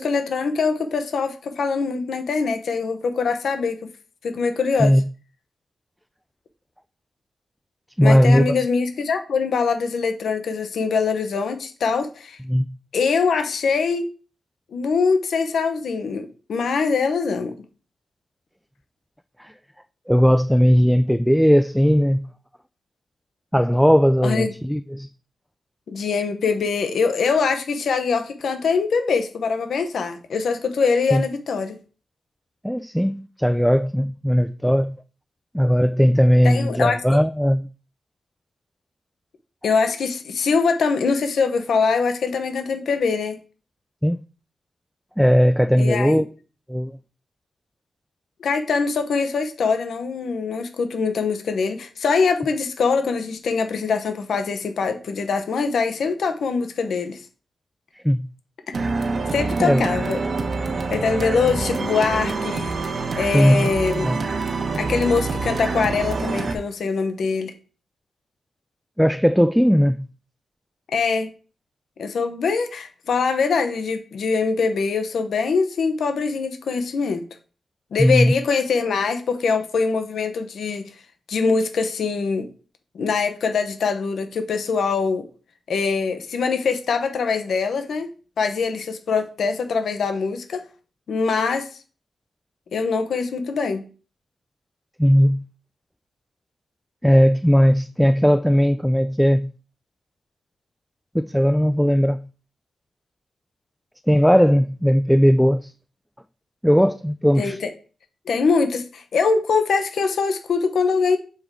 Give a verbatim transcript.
eletrônica é o que o pessoal fica falando muito na internet. Aí eu vou procurar saber, que eu fico meio curiosa. É, Mas tem mas eu amigas acho. minhas que já foram em baladas eletrônicas assim em Belo Horizonte e tal. Eu achei muito sem salzinho, mas elas amam. Eu gosto também de M P B, assim, né? As novas, as Olha, antigas. de M P B, eu, eu acho que Thiago York canta M P B, se for parar pra pensar. Eu só escuto ele e Ana Sim. Vitória. É, sim. Thiago York, né? Mano Vitória. Agora tem também Tem, eu acho que, Djavan. eu acho que Silva também, não sei se você ouviu falar, eu acho que ele também canta M P B, né? Sim. É, Caetano E aí, Veloso. Caetano só conheço a história, não, não escuto muita música dele. Só em época de escola, quando a gente tem apresentação pra fazer assim para pro Dia das Mães, aí sempre toca uma música deles. Sempre É, tocava. Caetano Veloso, Chico Buarque, sim. é, aquele moço que canta Aquarela também, que eu não sei o nome dele. Eu acho que é Toquinho, né? É, eu sou bem, falar a verdade, de, de M P B, eu sou bem assim, pobrezinha de conhecimento. Deveria Hum, conhecer mais, porque é um- foi um movimento de, de música assim, na época da ditadura, que o pessoal é, se manifestava através delas, né? Fazia ali seus protestos através da música, mas eu não conheço muito bem. entendi. É, que mais? Tem aquela também, como é que é? Putz, agora eu não vou lembrar. Tem várias, né? Da M P B boas. Eu gosto, né? Pelo Tem, menos. tem, tem muitas. Eu confesso que eu só escuto quando alguém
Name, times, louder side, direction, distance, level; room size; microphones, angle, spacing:
voice 1, 0.0-3.8 4.2-4.9 8.0-12.4 12.9-14.0 14.7-17.5 24.2-24.5 25.9-31.8 36.4-37.0 39.6-43.4 45.8-46.2 48.4-57.2 59.3-60.2 60.9-62.8 63.1-64.1 64.8-67.5 70.9-71.3 72.0-77.2 77.9-80.8 81.3-82.5 82.9-85.2 85.7-88.1 88.4-90.6 91.1-91.7 92.7-93.8 107.4-107.7 108.3-111.2, left 5 dB, 80° left, 0.9 m, -23 dB
voice 2, 8.0-8.7 12.5-12.7 19.4-19.5 20.1-22.2 23.5-25.1 31.1-31.2 32.6-34.9 35.5-37.7 44.0-44.2 45.2-46.3 46.7-47.0 58.0-58.3 59.6-59.9 63.3-63.7 64.0-64.2 69.0-70.1 78.0-78.3 95.0-95.4 97.0-99.5 101.1-102.2 104.1-105.7 106.6-107.6, equal, ahead, 0.3 m, -17 dB
Grey Sky Piece, 58.7-66.5, right 3 dB, 55° right, 1.1 m, -26 dB
7.0 x 3.7 x 4.7 m
wide cardioid pair, 105°, 0 cm